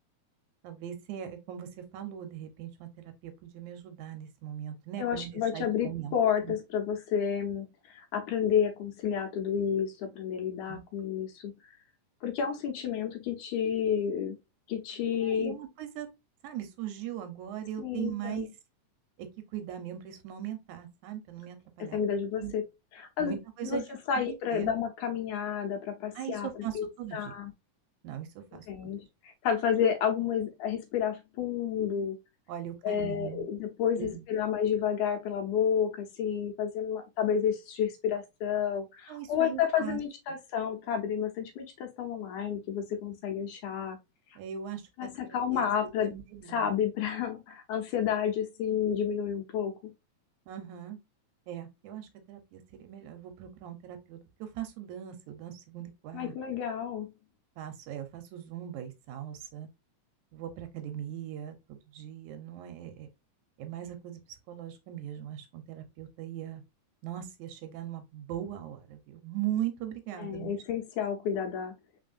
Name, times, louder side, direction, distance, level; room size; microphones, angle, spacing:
voice 1, 0.6-6.2 6.4-6.6 10.7-10.8 15.1-16.1 16.4-18.5 19.2-22.0 22.4-22.5 23.2-23.8 24.1-24.7 26.2-27.4 28.0-28.9 32.5-33.4 34.0-34.2 39.1-40.0 44.4-44.8 45.5-46.7 50.5-51.0 51.5-56.3 57.6-59.7 60.3-63.1 63.6-64.2 64.5-66.6 67.0-70.5, right 11 dB, 80° right, 2.2 m, -39 dB
voice 2, 5.0-11.6 12.2-14.4 14.7-15.6 17.8-18.5 21.8-22.6 23.0-23.3 23.6-26.5 26.8-27.5 28.7-32.2 32.8-44.0 45.0-46.1 46.5-49.9 56.1-57.1 70.2-71.7, left 8 dB, 80° left, 2.4 m, -30 dB
4.6 x 4.0 x 2.5 m
omnidirectional pair, 3.4 m